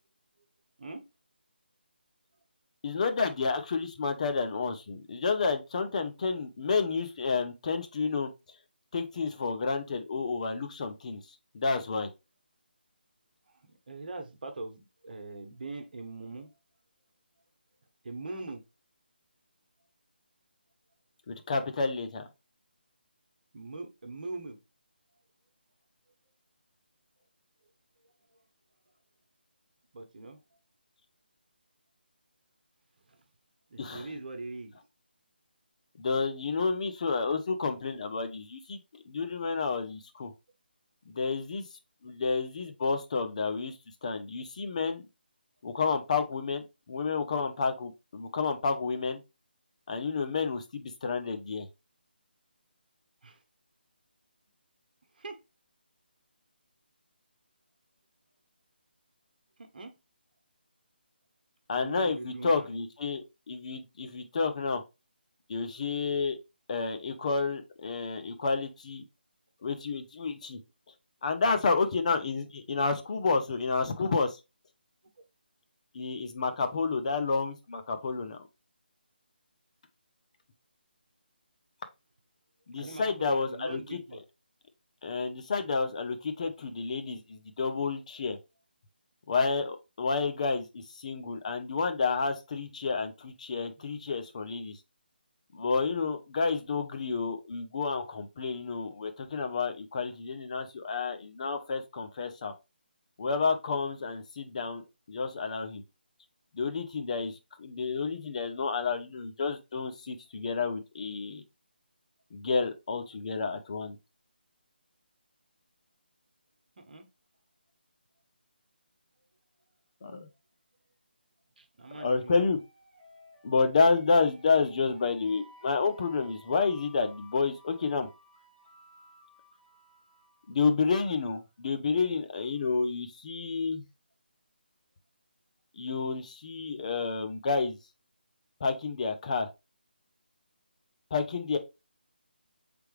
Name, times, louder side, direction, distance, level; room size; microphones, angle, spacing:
voice 1, 2.8-8.3 8.9-11.2 11.5-12.1 21.3-22.3 33.8-34.1 36.0-38.8 39.1-40.3 41.1-41.6 42.0-45.1 45.6-49.2 49.9-51.7 61.7-64.8 65.5-66.4 66.7-69.0 69.6-70.6 71.2-74.4 75.9-78.4 82.7-84.0 85.0-88.4 89.3-94.8 95.5-102.5 103.2-104.8 105.1-105.8 106.5-107.3 107.6-111.4 112.3-114.0 120.0-120.3 122.0-122.6 123.4-128.1 130.5-133.8 135.7-137.8 138.6-139.5 141.1-141.6, left 4 dB, 40° left, 0.6 m, -30 dB
voice 2, 13.5-16.6 18.0-18.6 23.5-24.6 29.9-30.4 33.1-33.2 33.7-34.8 53.2-53.4 55.1-55.4 59.6-59.9 61.7-62.7 82.8-84.2 93.8-93.9 116.8-117.0 121.6-122.5, right 3 dB, 55° right, 1.0 m, -42 dB
sound 1, 121.8-131.5, left 1 dB, ahead, 2.7 m, -57 dB
4.5 x 3.4 x 3.1 m
figure-of-eight pair, 155°, 6 cm